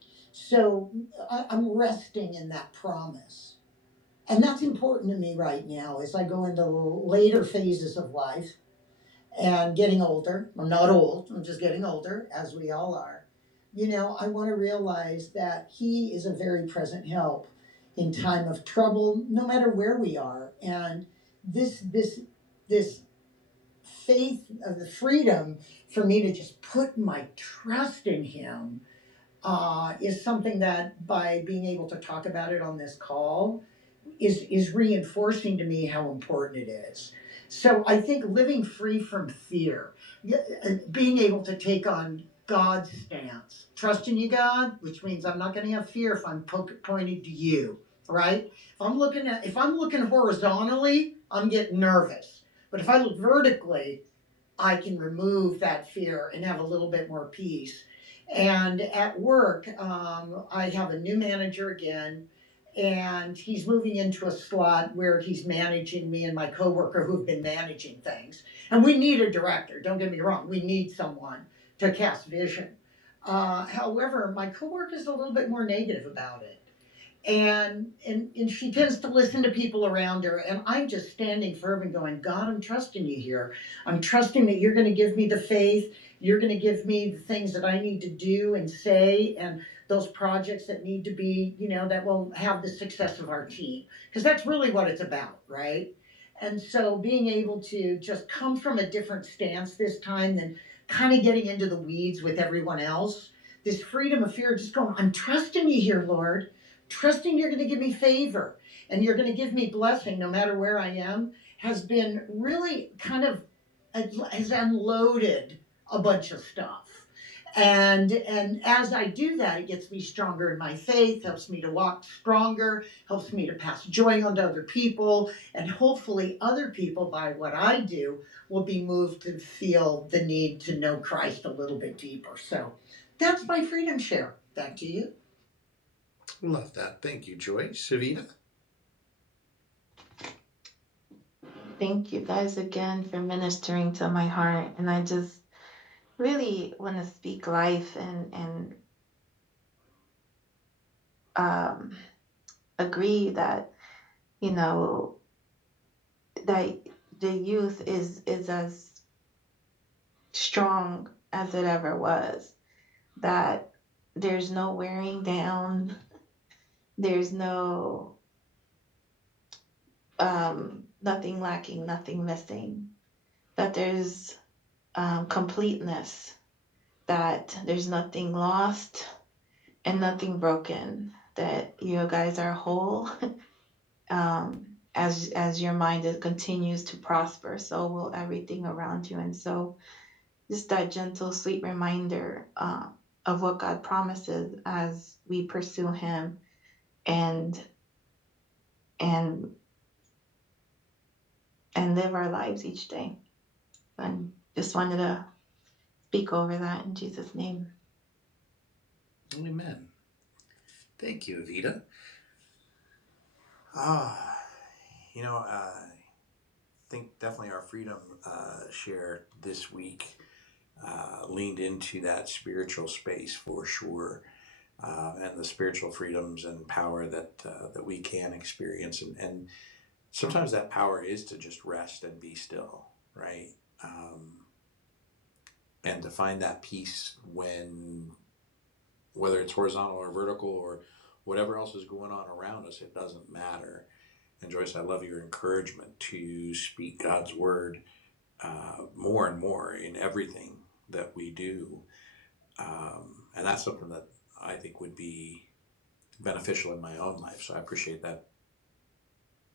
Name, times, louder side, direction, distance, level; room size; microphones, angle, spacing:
voice 1, 0.3-3.5 4.3-8.5 9.3-13.2 13.7-17.4 18.0-21.0 21.4-22.2 22.7-23.0 23.9-28.8 29.4-33.6 34.2-42.2 42.5-47.7 48.1-51.0 51.3-52.3 52.7-53.9 54.6-62.2 62.7-71.4 71.8-72.7 73.2-76.5 77.0-95.8 96.3-103.3 103.6-106.4 106.9-111.3 111.6-113.4 113.9-115.5 115.9-134.3 134.6-135.1, left 2 dB, 20° left, 1.6 m, -27 dB
voice 2, 136.4-138.3 209.3-209.8 210.7-212.2 213.4-216.0 216.9-220.5 220.8-229.8 230.1-232.9 233.2-233.5 233.8-234.4 235.8-238.1 239.1-243.8 244.4-248.0 248.4-250.6 250.9-252.3 252.6-254.0 254.4-255.4 256.2-258.2, left 3 dB, 75° left, 1.0 m, -34 dB
voice 3, 141.4-145.3 145.6-145.8 146.2-148.7 151.3-152.1 152.8-154.0 154.4-155.1 156.4-156.7 157.2-158.7 160.3-162.4 163.2-163.6 164.2-166.0 167.0-168.1 170.2-172.9 173.6-174.3 174.9-176.3 177.1-179.2 179.8-181.1 181.4-183.3 184.1-184.6 184.9-190.1 190.5-192.9 193.2-195.0 195.3-196.3 197.1-197.6 199.0-199.5 201.7-203.1 204.0-204.3 204.6-205.2 206.1-207.7, right 1 dB, 5° right, 0.9 m, -29 dB
5.7 x 2.3 x 3.6 m
head